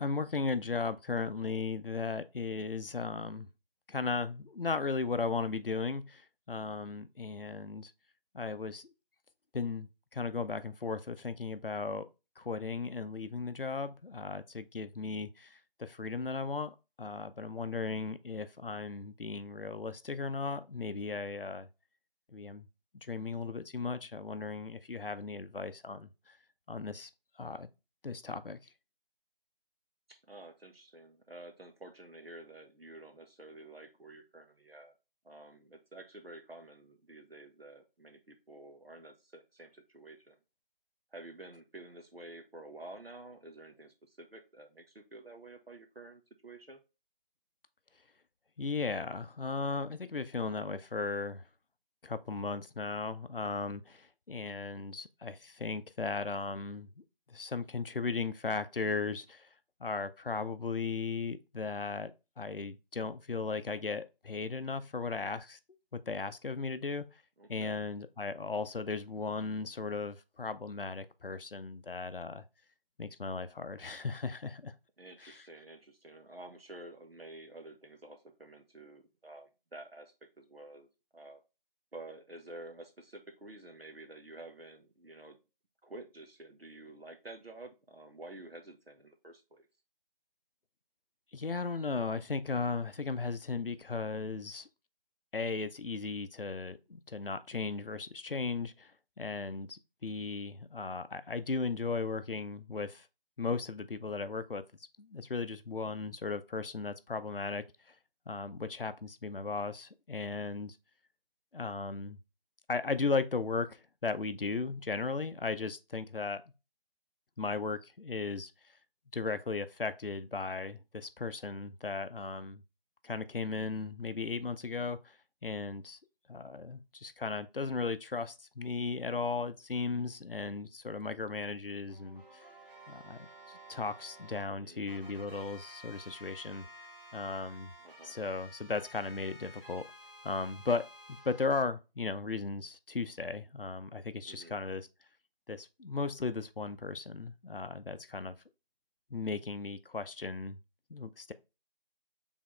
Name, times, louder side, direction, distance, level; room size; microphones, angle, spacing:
voice 1, 0.0-3.5 3.9-7.9 8.3-8.9 9.5-12.1 12.4-21.7 22.3-22.7 22.9-26.4 26.7-27.1 27.4-27.7 28.0-28.6 48.6-51.4 52.0-57.0 57.3-59.5 59.8-62.1 62.4-65.6 65.9-67.2 67.5-72.4 73.0-74.7 75.2-75.4 91.3-94.7 95.3-98.9 99.2-103.1 103.4-104.6 105.0-107.9 108.3-110.8 111.5-112.2 112.7-116.4 117.4-118.5 119.1-122.6 123.0-125.2 125.4-126.0 126.3-132.4 132.9-136.7 137.1-137.7 138.0-139.8 140.2-144.9 145.5-148.4 149.1-150.6 150.9-151.3, left 4 dB, 70° left, 0.5 m, -36 dB
voice 2, 30.1-34.9 35.2-40.4 41.1-46.8 67.4-67.8 75.0-80.9 81.1-81.4 81.9-85.4 85.8-89.7 134.4-135.1 137.8-138.2 144.2-144.6, right 2 dB, 80° right, 1.1 m, -50 dB
sound 1, 131.9-134.4 134.9-141.4, right 1 dB, 65° right, 1.9 m, -53 dB
4.2 x 3.5 x 3.0 m
figure-of-eight pair, 180°, 29 cm